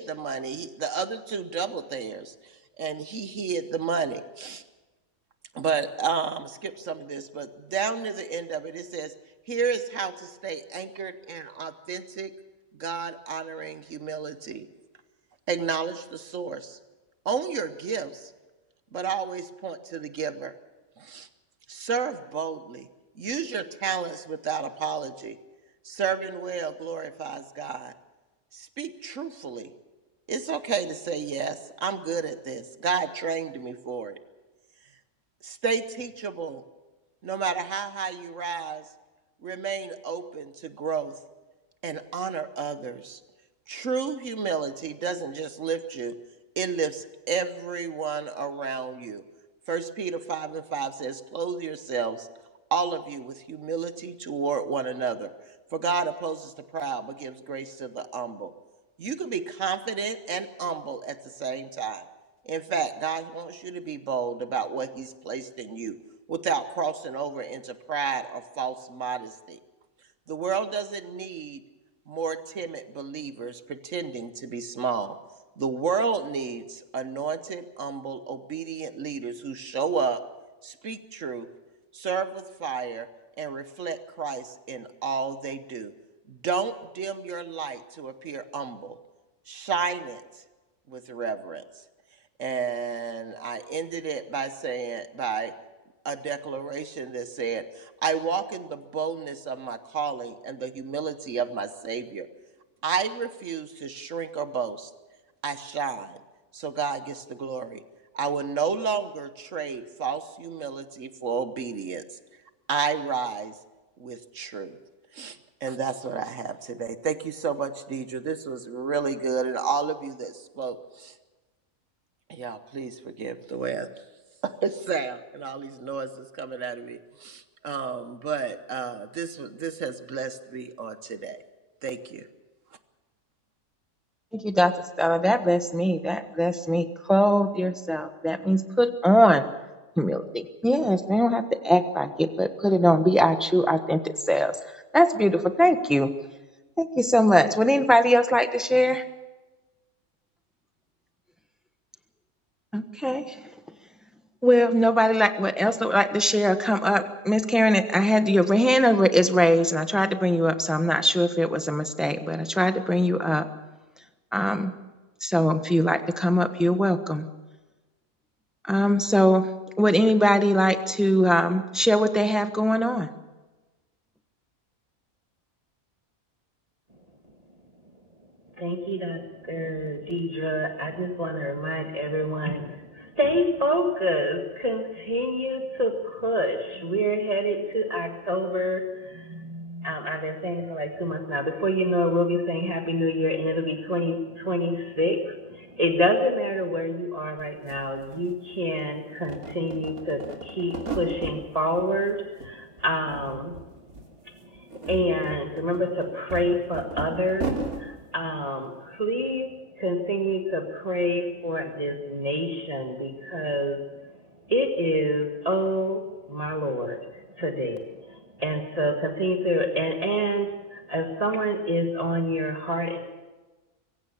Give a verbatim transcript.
the money. The other two doubled theirs, and he hid the money. But um, skip some of this. But down near the end of it, it says, here is how to stay anchored in authentic, God-honoring humility. Acknowledge the source. Own your gifts, but always point to the giver. Serve boldly. Use your talents without apology. Serving well glorifies God. Speak truthfully. It's okay to say yes. I'm good at this. God trained me for it. Stay teachable. No matter how high you rise, remain open to growth and honor others. True humility doesn't just lift you, it lifts everyone around you. First Peter five and five says, clothe yourselves, all of you, with humility toward one another. For God opposes the proud, but gives grace to the humble. You can be confident and humble at the same time. In fact, God wants you to be bold about what he's placed in you without crossing over into pride or false modesty. The world doesn't need more timid believers pretending to be small. The world needs anointed, humble, obedient leaders who show up, speak truth, serve with fire, and reflect Christ in all they do. Don't dim your light to appear humble. Shine it with reverence. And I ended it by saying, by a declaration that said, I walk in the boldness of my calling and the humility of my Savior. I refuse to shrink or boast. I shine, so God gets the glory. I will no longer trade false humility for obedience. I rise with truth. And that's what I have today. Thank you so much, Deidre. This was really good. And all of you that spoke, y'all, please forgive the way I sound and all these noises coming out of me. Um, but uh, this this has blessed me on today. Thank you. Thank you, Doctor Stella. That blessed me. That blessed me. Clothe yourself. That means put on humility. Yes, we don't have to act like it, but put it on. Be our true, authentic selves. That's beautiful. Thank you. Thank you so much. Would anybody else like to share? Okay. Well, if nobody like what else would like to share or come up. Miss Karen, I had your hand is raised, and I tried to bring you up, so I'm not sure if it was a mistake, but I tried to bring you up. Um, so if you'd like to come up, you're welcome. Um, so would anybody like to um, share what they have going on? Thank you, Doctor Deidre. I just want to remind everyone, stay focused, continue to push. We're headed to October. Um, I've been saying it for like two months now. Before you know it, we'll be saying Happy New Year, and it'll be twenty twenty-six. It doesn't matter where you are right now. You can continue to keep pushing forward. Um, and remember to pray for others. Um, please continue to pray for this nation, because it is, oh my Lord, today. And so continue to, and, and if someone is on your heart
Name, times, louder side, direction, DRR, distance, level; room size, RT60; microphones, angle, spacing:
voice 1, 0.0-2.3 2.8-4.6 5.5-9.1 9.5-12.3 12.8-14.7 15.5-16.8 17.2-18.3 18.9-20.5 21.0-21.3 21.7-22.9 23.2-25.4 25.8-27.9 28.5-29.7 30.3-34.2 35.4-36.6 37.2-38.8 39.4-41.1 41.8-43.2 43.7-46.1 46.6-49.2 49.7-52.3 52.7-55.3 55.7-58.5 59.0-62.0 62.4-66.0 66.3-69.6 70.3-71.6 72.1-75.2 75.6-80.2 80.6-81.5 81.9-83.1 83.4-85.9 86.3-89.0 89.5-90.2 90.9-91.6 92.4-95.5 96.0-102.3 102.8-104.9 105.4-106.2 106.5-107.8 108.1-112.0 112.7-113.5 114.0-114.8 115.1-121.1 122.3-123.9 124.4-131.4 131.8-132.3, right 6 dB, 60° right, 11 dB, 1.4 m, -31 dB
voice 2, 134.3-134.7 135.0-139.4 140.0-144.5 144.9-146.1 146.8-149.0 152.7-153.3 154.4-163.5 164.3-164.7 165.2-167.3 168.7-169.5 169.8-173.1, equal, ahead, 8 dB, 1.1 m, -21 dB
voice 3, 178.6-203.6 204.4-209.5 209.8-213.8 214.5-217.8 218.1-223.0, equal, 25° right, 3 dB, 1.9 m, -27 dB
sound 1, 197.4-197.5 197.7-198.8 199.2-201.4 201.8-202.5 202.8-203.6 203.9-204.1 204.5-207.8, right 3 dB, 85° right, 3.5 m, -34 dB
24.5 x 15.5 x 7.0 m, 1.2 s
omnidirectional pair, 1.5 m